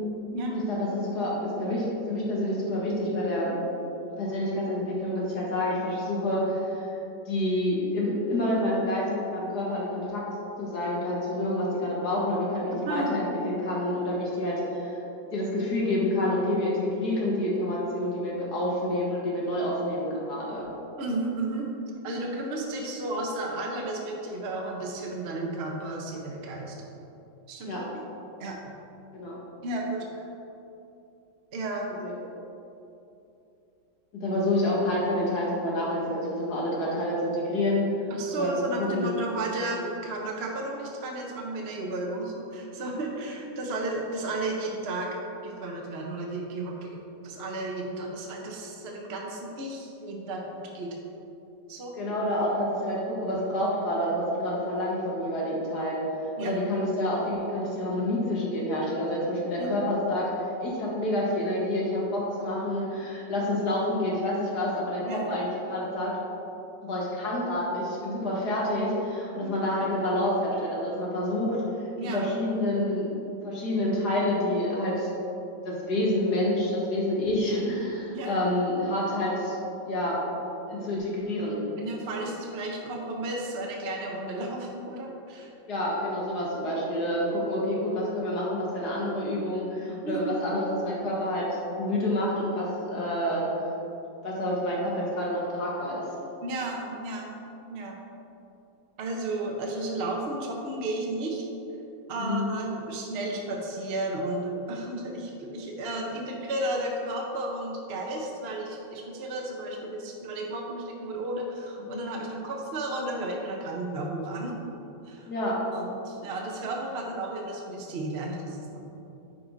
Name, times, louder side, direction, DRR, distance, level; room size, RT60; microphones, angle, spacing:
voice 1, 0.5-3.6 4.2-6.9 7.3-10.2 10.6-15.0 15.3-20.7 27.6-27.8 29.1-29.4 32.0-32.1 34.1-37.9 38.3-38.5 38.8-39.1 52.0-60.3 60.6-66.1 66.8-71.6 72.0-73.1 73.4-75.1 75.6-79.6 79.8-80.2 80.7-81.6 85.7-93.4 94.2-96.0 102.2-102.5 111.8-112.0 115.3-115.6, left 1 dB, 60° left, -5 dB, 2.0 m, -28 dB
voice 2, 12.8-13.2 21.0-21.7 22.0-26.7 27.5-27.8 28.4-28.5 29.6-30.3 31.5-31.9 38.2-45.1 45.4-47.0 47.2-50.9 51.7-52.1 56.4-56.5 59.6-59.8 65.1-65.2 69.3-69.6 72.0-72.3 78.1-78.3 81.8-85.5 90.0-90.4 96.4-97.4 97.7-98.0 99.0-101.4 102.1-114.5 115.0-115.3 115.7-118.8, right 2 dB, 45° right, -1 dB, 0.8 m, -33 dB
10.0 x 4.7 x 3.9 m, 2.8 s
omnidirectional pair, 2.0 m